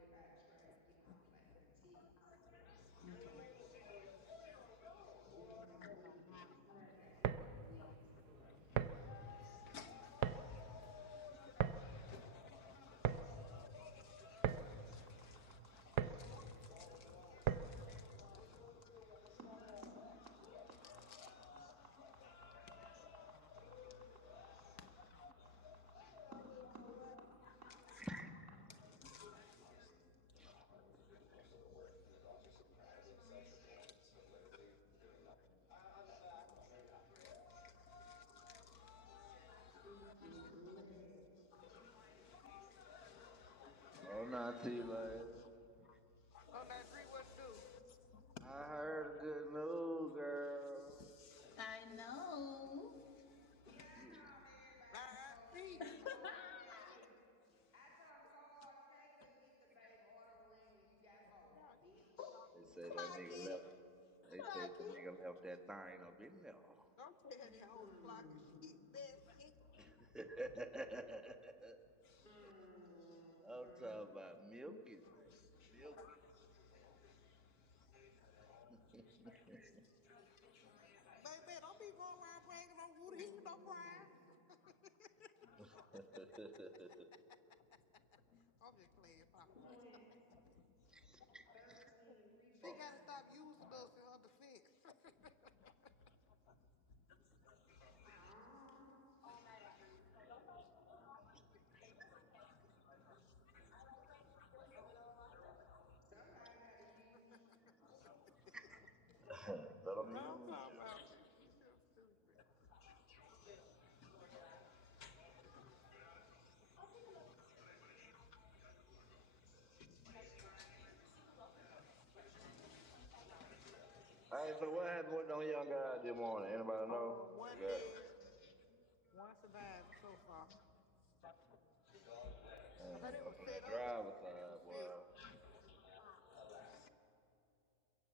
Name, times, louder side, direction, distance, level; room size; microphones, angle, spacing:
voice 1, 0.0-2.0 5.4-8.6 11.1-11.2 12.5-12.6 21.5-21.6 23.0-23.1 26.4-26.5 28.9-29.0 29.6-30.0 33.6-33.7 34.2-34.6 35.0-35.4 37.0-37.1 37.9-38.0 39.8-41.4 42.1-42.2 53.6-56.4 56.6-57.1 57.7-62.3 67.4-68.8 72.2-73.9 79.6-79.7 83.1-84.2 89.5-90.1 91.5-93.4 98.1-99.0 103.1-103.2 105.7-107.5 109.3-109.4 109.8-110.1 117.0-117.1 117.9-118.0 119.5-119.6, left 1 dB, 35° left, 3.5 m, -62 dB
voice 2, 1.9-6.9 7.8-7.9 8.4-28.2 28.8-29.9 30.5-34.7 35.0-35.4 35.7-40.5 41.6-45.5 46.3-47.8 48.1-48.2 48.9-49.3 51.0-53.0 53.7-54.1 55.8-57.0 62.2-62.4 62.8-63.7 64.4-65.0 69.7-69.9 74.7-74.8 75.3-76.2 76.7-77.1 77.9-78.7 79.2-79.4 80.1-81.6 85.5-85.9 89.6-89.8 93.6-93.9 97.5-97.6 97.8-98.3 99.2-101.4 101.8-102.5 102.9-103.2 103.5-105.9 107.9-108.2 109.3-109.5 110.9-111.2 112.7-119.2 119.8-124.6 127.5-128.1 128.4-128.5 129.6-130.0 130.5-130.6 131.2-131.3 131.9-133.1 133.6-133.7 135.2-136.9, left 6 dB, 75° left, 1.6 m, -57 dB
sound 1, 7.0-17.9, right 8 dB, 80° right, 1.3 m, -43 dB
sound 2, 14.9-28.5, right 3 dB, 55° right, 2.7 m, -61 dB
voice 3, 28.0-28.3 30.4-30.5 44.0-45.4 48.5-51.0 54.0-54.2 62.8-63.6 64.2-66.9 69.8-71.8 73.4-75.0 75.7-75.9 78.9-79.7 85.9-87.1 90.9-91.4 92.6-93.0 102.0-102.1 103.6-103.7 108.5-108.8 109.2-110.8 124.3-127.1 127.5-127.8 132.8-135.0, right 1 dB, ahead, 1.0 m, -47 dB
voice 4, 46.5-47.6 54.9-55.8 61.5-61.8 62.3-62.5 62.8-62.9 67.0-69.5 81.1-84.1 84.8-85.7 86.1-86.4 87.3-87.4 88.6-89.5 92.1-92.2 92.6-95.9 107.3-107.6 108.5-108.6 109.9-112.4 126.9-128.1 129.1-130.5 132.9-133.9 134.3-135.0, left 6 dB, 50° left, 0.6 m, -55 dB
22.5 x 21.5 x 8.3 m
omnidirectional pair, 1.7 m